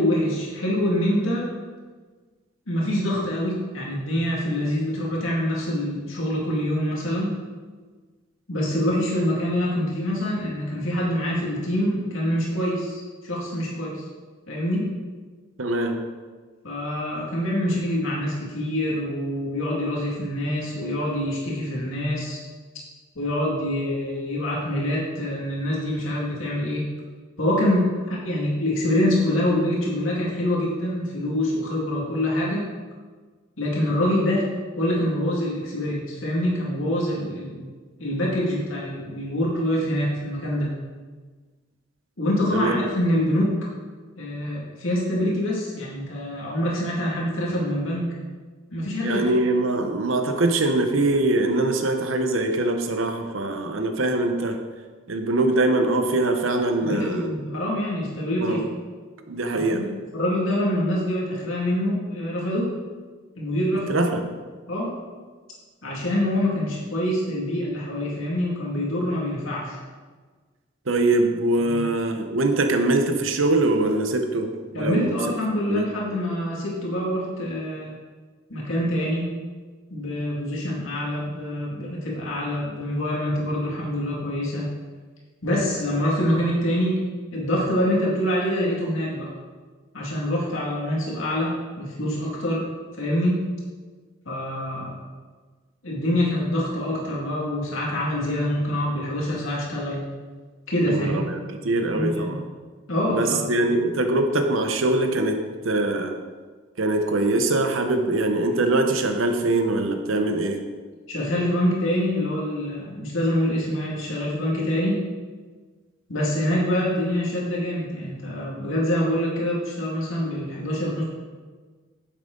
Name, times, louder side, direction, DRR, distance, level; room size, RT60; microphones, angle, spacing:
voice 1, 0.0-1.5 2.7-7.3 8.5-14.0 14.5-14.9 16.6-22.4 23.2-26.9 27.4-32.6 33.6-34.5 34.8-37.6 38.0-40.7 42.2-43.5 44.2-48.2 48.7-49.3 49.8-49.9 56.8-58.6 59.7-62.7 63.4-64.0 64.7-64.9 65.8-69.8 71.5-71.9 74.7-78.0 78.5-79.3 79.9-84.7 85.4-87.0 87.3-89.3 89.9-92.6 93.0-93.4 94.3-95.0 95.8-100.0 100.7-101.3 101.8-102.4 102.9-103.5 111.1-115.0 116.1-121.0, left 1 dB, 85° left, -4 dB, 2.2 m, -25 dB
voice 2, 15.6-16.0 42.5-42.7 49.0-54.6 55.1-57.3 58.4-58.6 59.3-59.8 63.9-64.3 70.9-75.2 75.7-75.9 100.8-102.4 103.1-105.4 105.6-106.1 106.8-110.6, right 2 dB, 80° right, 5 dB, 1.0 m, -23 dB
10.0 x 7.4 x 3.9 m, 1.4 s
head